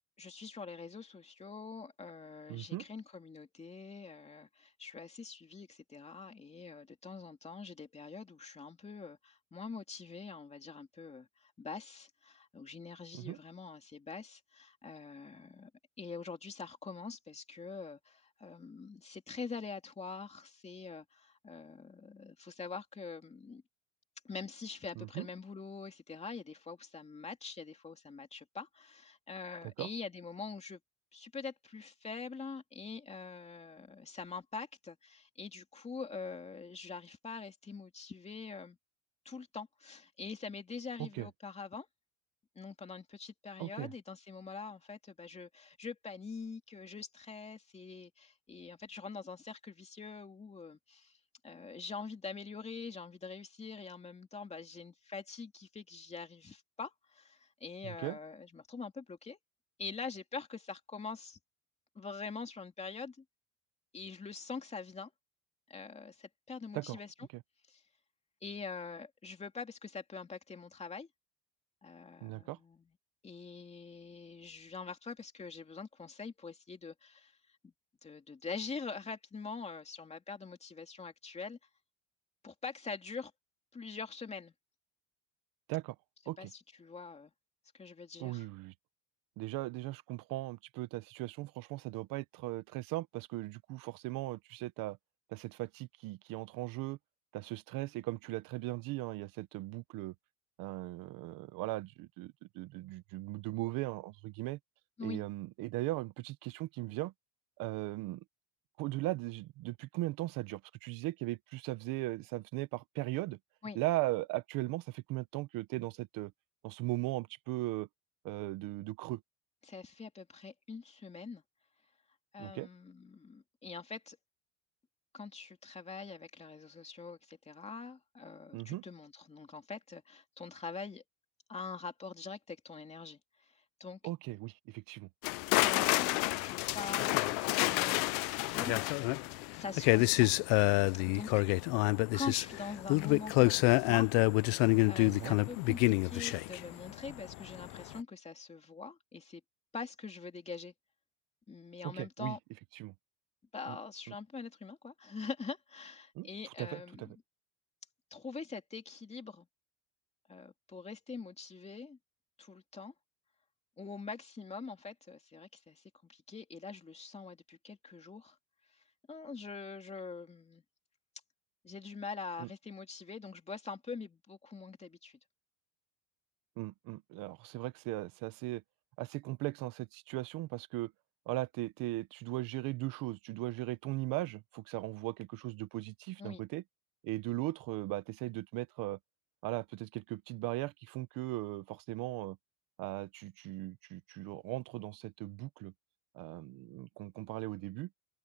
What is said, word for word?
Je suis sur les réseaux sociaux, heu, Mmh j'ai mh. créé une communauté, heu, je suis assez suivie et cetera et heu, de temps en temps, j'ai des périodes où je suis un peu, heu, moins motivée, on va dire un peu, heu, basse, où j'ai une Mmh énergie mh. vraiment assez basse, heu et aujourd'hui ça recommence parce que, heu, hem, c'est très aléatoire, c'est, heu heu, faut savoir que, mmh, même si je fais à peu Mmh près le mh. même boulot et cetera, il y a des fois où ça match, il y a des fois où ça matche pas. Heu et il D'accord. y a des moments où je suis peut-être plus faible et heu, ça m'impacte et du coup, heu, j'arrive pas à rester motivée, hem, tout le temps et ça m'est déjà arrivé OK. auparavant, donc pendant une petite OK. période et dans ces moments-là, en fait, bah, je je panique, heu, je stresse et et en fait, je rentre dans un cercle vicieux où, heu heu, j'ai envie d'améliorer, j'ai envie de réussir et en même temps, bah, j'ai une fatigue qui fait que j'y arrive pas et OK. heu, je me retrouve un peu bloquée et là, j'ai peur que ça recommence vraiment sur une période et je le sens que ça vient, heu, cette perte de D'accord. motivation OK. et heu, je veux pas parce que ça peut impacter mon travail, heu D'accord. et je viens vers toi parce que j'ai besoin de conseils pour essayer de de de d'agir rapidement, heu, sur ma perte de motivation actuelle pour pas que ça dure plusieurs semaines. D'accord. Je sais pas OK. si tu vois, heu, ce que je veux Oui, dire? oui, oui. Déjà déjà, je comprends un petit peu ta situation. Franchement, ça doit pas être, heu, très simple parce que du coup, forcément, heu, tu sais, tu as cette fatigue qui qui entre en jeu, tu as ce stress et comme tu l'as très bien dit, hein, il y a cette boucle, heu voilà, du de de de de du du «de mauvais» en entre guillemets et Oui. hem et d'ailleurs, une petite question qui me vient, hem, au-delà des depuis combien de temps ça dure? Parce que tu disais qu'il y avait plus ça faisait, heu, ça venait par période. Oui. Là, heu, actuellement, ça fait combien de temps que tu es dans cette, heu, dans ce moment un petit peu, heu heu, de de creux? Ça fait à peu près une semaine, OK. hem et en fait, quand tu travailles avec les réseaux sociaux et cetera, heu, Mmh tu mh. te montres. Donc en fait, ton travail a un rapport direct avec ton énergie. Donc OK, oui, effectivement. tu as l'impression que tu parles, heu, Yeah, oui, so ça okay, this surprend. is uh, the Donc corrugated iron, but this quand je is suis dans a un little bit moment comme closer, ça, and uh, we're just only going to do heu, the c'est un kind peu of beginning of the compliqué de shake. me montrer parce que j'ai l'impression que ça se voit et c'est pas ce que je veux dégager. Mais en OK, même temps, oui, effectivement. Mmh, bah, je suis mmh. un peu un être humain, quoi Mmh, et tout à fait, tout à fait. hem, trouver cet équilibre, heu, pour rester motivé tout le temps ou au maximum, en fait, heu, c'est vrai que c'est assez compliqué et là, je le sens, ouais, depuis quelques jours. Mmh, je je, mmh, j'ai du mal à Mmh. rester motivée, donc je bosse un peu, mais beaucoup moins que d'habitude. Mmh, mmh. Alors c'est vrai que c'est, heu, c'est assez assez complexe, hein, cette situation parce que, voilà, tu es tu dois gérer deux choses. Tu dois gérer ton image, faut que ça renvoie quelque chose de positif d'un Oui, côté et de l'autre, heu, bah, tu essayes de te mettre, heu, voilà, peut-être quelques petites barrières qui font que, heu, forcément, heu, ah, tu tu tu tu rentres dans cette boucle, hem, qu'on qu'on parlait au début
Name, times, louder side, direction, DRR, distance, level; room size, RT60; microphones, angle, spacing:
voice 1, 0.2-15.7 16.0-23.6 24.2-30.8 31.1-38.8 39.2-41.9 42.6-51.2 51.4-59.4 59.8-61.4 61.9-63.2 63.9-65.1 65.7-67.1 67.7-67.8 68.4-71.1 71.8-72.9 73.2-77.4 77.6-77.7 78.0-81.6 82.4-83.3 83.7-84.5 86.4-87.3 87.7-88.5 105.0-105.2 113.6-113.8 119.6-121.4 122.3-124.2 125.1-131.0 131.5-134.0 135.6-140.3 141.1-141.5 142.1-144.1 144.8-149.4 149.7-150.7 151.5-152.4 153.5-157.1 158.1-159.5 160.3-162.0 162.4-162.9 163.8-168.4 168.7-170.6 171.6-175.2 186.2-186.4, left 5 dB, 15° left, 2.7 m, -44 dB
voice 2, 2.5-2.8 13.1-13.4 25.0-25.3 29.8-29.9 41.0-41.3 43.6-43.9 57.8-58.2 66.7-67.0 72.2-72.6 85.7-85.9 86.3-86.5 88.2-88.7 89.4-95.0 95.3-97.0 97.3-100.1 100.6-104.6 105.0-107.1 107.6-108.2 108.8-113.4 113.7-116.3 116.6-117.9 118.2-119.2 122.4-122.7 128.5-128.8 134.0-135.1 145.0-145.3 151.8-152.3 152.7-152.9 153.7-153.8 156.2-157.1 172.4-172.5 176.6-178.6 179.0-180.9 181.3-186.6 187.0-189.0 189.4-192.4 192.8-195.7 196.1-197.9, right 18 dB, 55° right, 0.9 m, -38 dB
sound 1, 135.2-147.3 147.6-147.9, left 26 dB, 70° left, 0.5 m, -28 dB
open air
cardioid pair, 165°, 40 cm